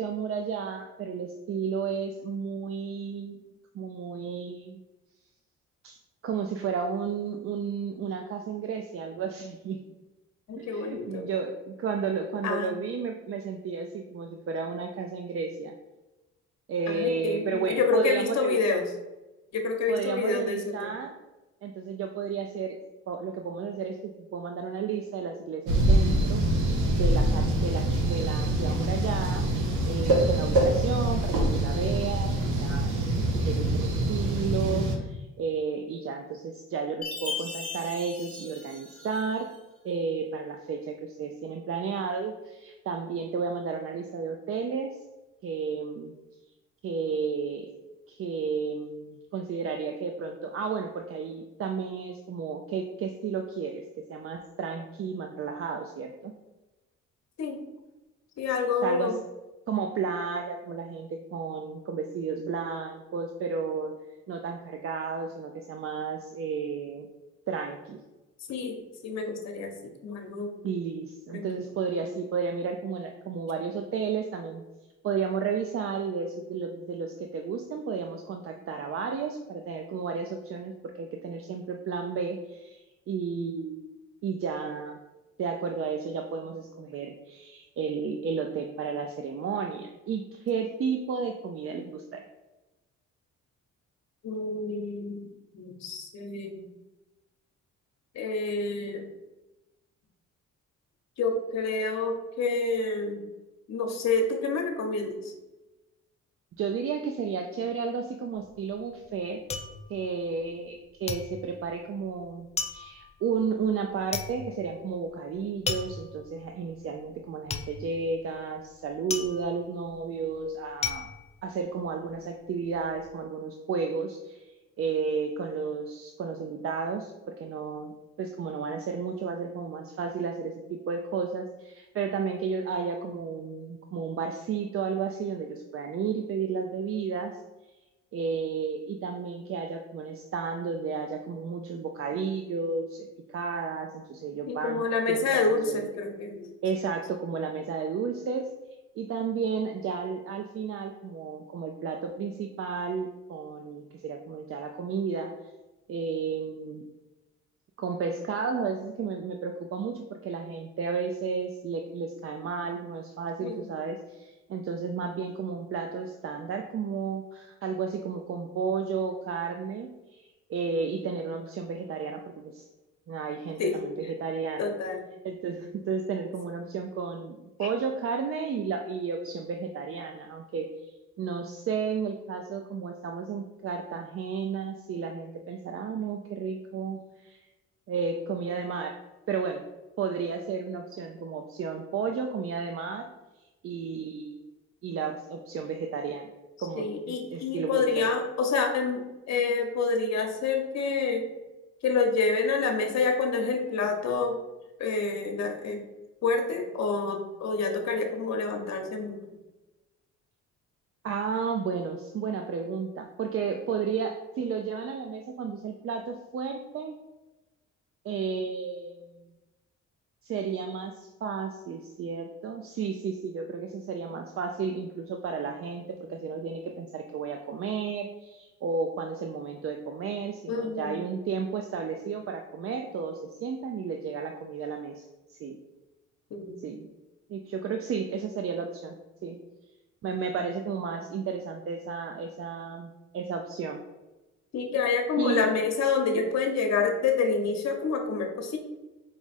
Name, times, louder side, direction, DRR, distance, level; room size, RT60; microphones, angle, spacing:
voice 1, 0.0-3.4 3.7-4.8 5.8-9.8 10.6-15.7 16.7-18.6 19.9-21.1 21.6-22.8 23.1-29.5 29.9-39.5 39.8-45.0 45.4-46.1 46.8-47.7 48.1-56.3 58.8-59.2 59.7-64.0 64.3-67.1 67.5-68.0 70.6-74.6 75.0-83.8 84.2-85.0 85.4-92.3 106.6-109.4 109.9-121.1 121.4-137.4 138.1-144.8 145.1-145.9 146.6-148.5 149.0-155.3 155.9-156.8 157.8-172.7 173.1-174.6 175.2-187.5 187.9-188.9 189.3-189.6 190.0-193.1 193.6-194.5 194.8-196.3 196.6-198.1 211.0-217.0 218.0-219.1 220.2-235.6 236.6-236.9 237.3-238.9 239.2-239.4 240.0-243.8 245.2-245.5, right 5 dB, 50° right, 4 dB, 0.4 m, -32 dB
voice 2, 10.5-11.3 12.4-12.8 16.9-18.9 19.5-20.9 57.4-57.6 58.4-59.2 68.5-69.7 70.0-70.5 71.3-71.4 94.2-95.3 95.5-96.7 98.1-99.0 101.2-103.2 103.7-105.3 144.5-146.5 163.4-163.7 173.6-173.8 174.6-175.0 196.8-201.3 201.8-204.4 204.8-205.8 206.2-209.2 230.5-231.0 236.3-236.5 244.5-248.6, left 4 dB, 60° left, 4 dB, 0.9 m, -28 dB
sound 1, 25.7-35.0, right 1 dB, 80° right, 0.9 m, -25 dB
Chime, 37.0-39.5, left 4 dB, 5° left, 1.0 m, -38 dB
sound 2, 108.4-110.8 111.1-122.2 122.5-123.1, left 5 dB, 20° left, 0.4 m, -36 dB
4.9 x 2.4 x 4.0 m, 1.1 s
cardioid pair, 90°, 30 cm